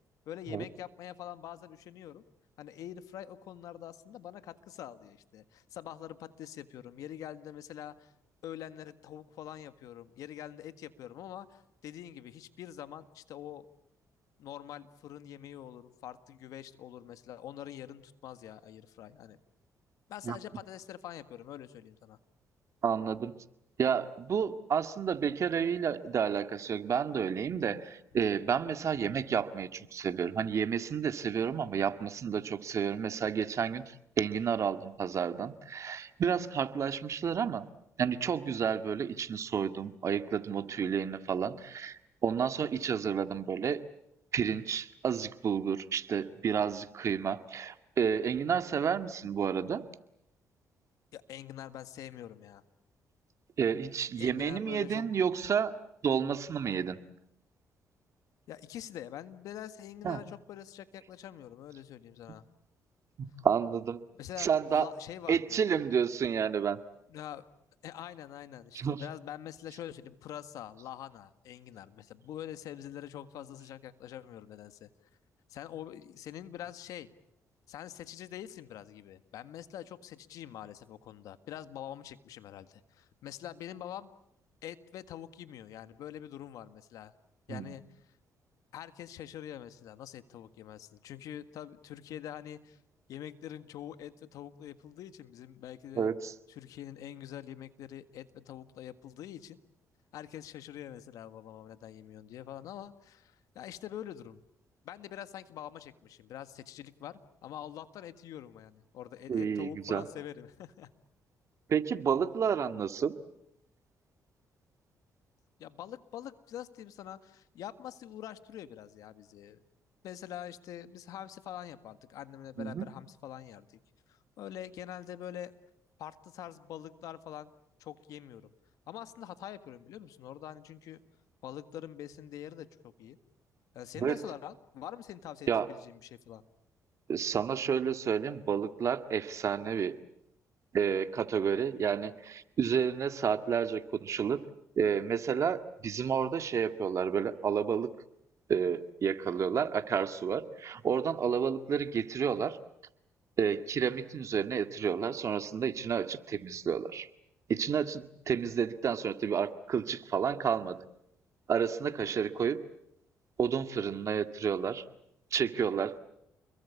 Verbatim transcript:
Böyle yemek yapmaya falan bazen üşeniyorum. Hani Airfry o konularda aslında bana katkı sağlıyor işte. Sabahları patates yapıyorum. Yeri geldiğinde mesela öğlenleri tavuk falan yapıyorum. Yeri geldiğinde et yapıyorum ama dediğin gibi hiçbir zaman işte o normal fırın yemeği olur, farklı güveç olur mesela. Onların yerini tutmaz ya Airfry. Hani ben sadece patatesleri falan yapıyorum öyle söyleyeyim sana. Anladım. Ya bu aslında bekar eviyle de alakası yok. Ben de öyleyim de e, ben mesela yemek yapmayı çok seviyorum. Hani yemesini de seviyorum ama yapmasını da çok seviyorum. Mesela geçen gün enginar aldım pazardan. Biraz farklılaşmışlar ama hani çok güzel böyle içini soydum, ayıkladım o tüylerini falan. Ondan sonra iç hazırladım böyle. Pirinç, azıcık bulgur, işte birazcık kıyma. E, enginar sever misin bu arada? Ya enginar ben sevmiyorum ya. E, hiç yemeğini Enginar mi böyle yedin çok yoksa dolmasını mı yedin? ya ikisi de ben nedense enginara Ha, çok böyle sıcak yaklaşamıyorum öyle söyleyeyim sana. anladım. Mesela Sen daha ba- şey vardır. etçilim diyorsun yani ben. Ya e, aynen aynen işte biraz ben mesela şöyle söyleyeyim pırasa, lahana, enginar mesela bu böyle sebzelere çok fazla sıcak yaklaşamıyorum nedense. Sen o senin biraz şey sen seçici değilsin biraz gibi. Ben mesela çok seçiciyim maalesef o konuda. Biraz babamı çekmişim herhalde. Mesela benim babam et ve tavuk yemiyor. Yani böyle bir durum var mesela. Yani herkes şaşırıyor mesela nasıl et tavuk yemezsin? Çünkü tabii Türkiye'de hani yemeklerin çoğu et ve tavukla yapıldığı için bizim belki de Evet. Türkiye'nin en güzel yemekleri et ve tavukla yapıldığı için herkes şaşırıyor mesela babama neden yemiyorsun diye falan ama ya işte böyle durum. Ben de biraz sanki babama çekmişim. Biraz seçicilik var ama Allah'tan et yiyorum yani. Orada et, et İyi, tavuk falan güzel. severim. Peki balıkla aran nasıl? Ya balık balık nasıl diyeyim sana yapması uğraştırıyor biraz ya bizi. Mesela işte biz hamsi falan yapardık. Annemle Hı beraber hı. hamsi falan yerdik. Öyle genelde böyle farklı tarz balıklar falan çok yemiyorum. Ama aslında hata yapıyorum biliyor musun? Orada hani çünkü balıkların besin değeri de çok iyi. Ya senin nasıl Evet. aran? Var mı senin tavsiye Ya edebileceğin bir şey falan? sana şöyle söyleyeyim, balıklar efsane bir e, kategori. Yani üzerine saatlerce konuşulur. E, mesela bizim orada şey yapıyorlar, böyle alabalık e, yakalıyorlar, akarsu var. Oradan alabalıkları getiriyorlar, e, kiremitin üzerine yatırıyorlar. Sonrasında içine açıp temizliyorlar. İçine açıp temizledikten sonra tabii artık kılçık falan kalmadı. Arasına kaşarı koyup odun fırınına yatırıyorlar, çekiyorlar.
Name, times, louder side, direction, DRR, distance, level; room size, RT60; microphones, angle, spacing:
voice 1, 0.3-2.2 2.6-8.1 8.4-13.7 14.4-19.4 20.1-22.2 51.1-52.6 54.2-55.0 58.5-62.4 64.2-65.6 67.1-67.4 67.8-74.9 75.5-77.1 77.7-84.1 84.6-87.1 87.5-87.9 88.7-92.8 93.1-96.1 96.5-99.6 100.1-104.4 104.8-110.9 115.6-119.6 120.0-123.8 124.1-125.5 126.0-127.5 127.8-128.4 128.9-131.0 131.4-132.7 133.0-133.2 133.7-136.4, left 11 dB, 80° left, 12 dB, 1.7 m, -45 dB
voice 2, 22.8-23.4 23.8-37.7 38.0-43.8 44.3-49.8 53.6-55.8 56.0-57.0 60.0-60.2 63.2-64.0 64.4-64.9 65.3-66.8 68.7-69.0 87.5-87.7 96.0-96.3 109.3-110.0 111.7-113.1 122.6-122.9 134.0-134.2 135.5-135.7 137.1-140.0 140.7-144.4 144.8-147.9 148.5-152.6 153.4-157.1 157.5-160.8 161.5-162.6 163.4-164.8 165.3-166.0, right 7 dB, 55° right, 9 dB, 1.9 m, -30 dB
30.0 x 22.5 x 8.5 m, 0.79 s
supercardioid pair, 60°, 6 cm